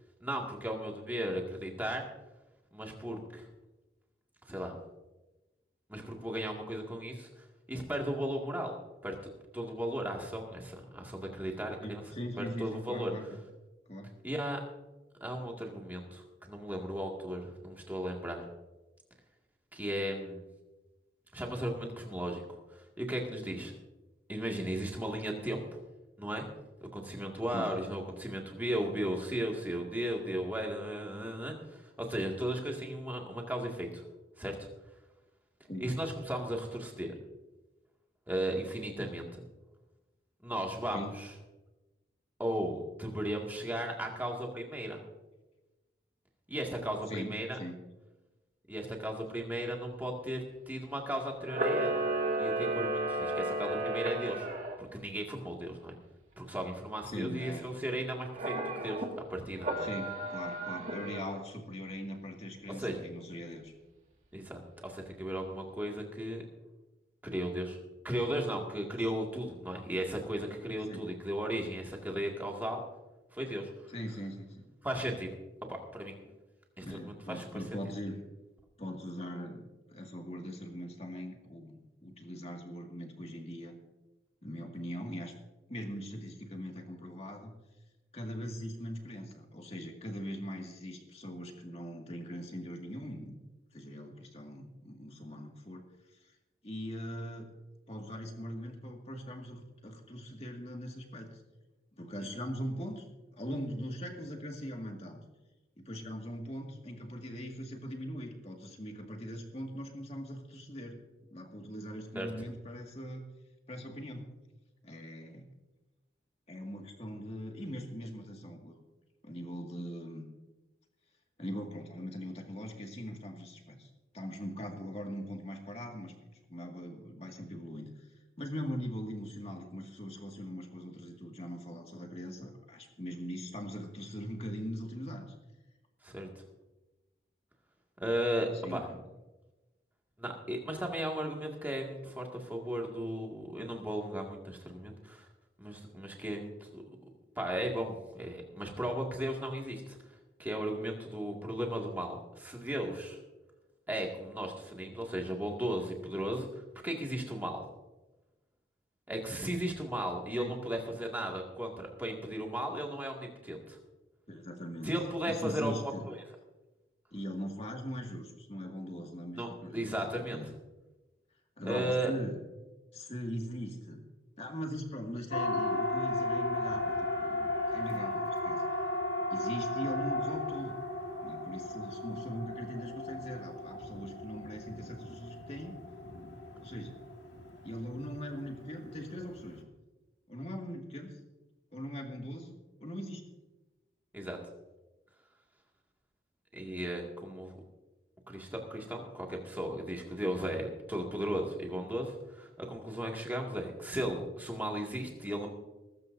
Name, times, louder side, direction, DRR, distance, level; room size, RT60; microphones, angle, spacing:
voice 1, 0.2-2.0 2.7-3.5 4.5-4.8 5.9-8.7 9.0-9.1 9.5-12.0 12.4-13.1 14.2-14.6 15.2-18.4 19.7-20.5 21.3-23.7 24.3-25.8 26.2-26.5 26.9-34.0 34.4-34.7 35.8-37.1 38.3-39.4 40.4-41.3 42.4-45.0 46.5-47.6 48.7-52.0 52.4-54.5 54.8-55.9 56.4-58.6 58.8-59.9 62.8-63.0 64.3-66.4 67.2-67.8 68.0-72.8 73.3-73.9 74.8-75.3 75.7-76.2 76.8-77.5 102.2-102.3 112.1-112.3 136.0-136.3 138.0-138.8 140.2-145.3 145.6-146.8 147.4-150.0 150.4-153.2 153.9-157.6 159.1-163.8 164.8-166.1 169.3-170.4 171.6-172.1 194.1-194.4 196.5-197.5 198.3-205.5, equal, 10° right, 0 dB, 2.1 m, -36 dB
voice 2, 11.8-13.4 13.9-14.2 27.5-27.7 35.7-35.9 40.9-41.2 47.1-47.8 57.1-57.7 59.8-63.7 69.0-69.1 70.9-71.0 73.9-74.6 76.8-78.2 78.8-79.6 79.9-83.8 84.4-85.3 85.7-87.5 88.1-93.4 93.7-95.8 96.1-96.2 96.6-97.5 97.9-101.3 102.0-103.0 103.3-105.2 105.8-111.0 111.3-113.2 113.7-114.3 114.8-115.5 116.5-118.8 119.2-120.3 121.4-126.1 126.5-128.1 128.4-135.3 138.5-139.0 160.4-160.6 164.3-164.9 165.3-166.1 167.1-170.5 171.6-172.4 172.9-174.0 174.4-178.6 179.3-180.7 181.2-185.8 186.6-187.0 187.6-189.6 190.3-191.1 191.7-193.2, equal, 35° left, 2 dB, 2.1 m, -41 dB
Camera, 51.5-54.8 58.3-59.1 59.6-61.4, right 2 dB, 40° right, 2.1 m, -33 dB
Siren, 175.3-189.6, left 2 dB, 85° left, 2.2 m, -35 dB
19.0 x 15.5 x 2.7 m, 1.1 s
head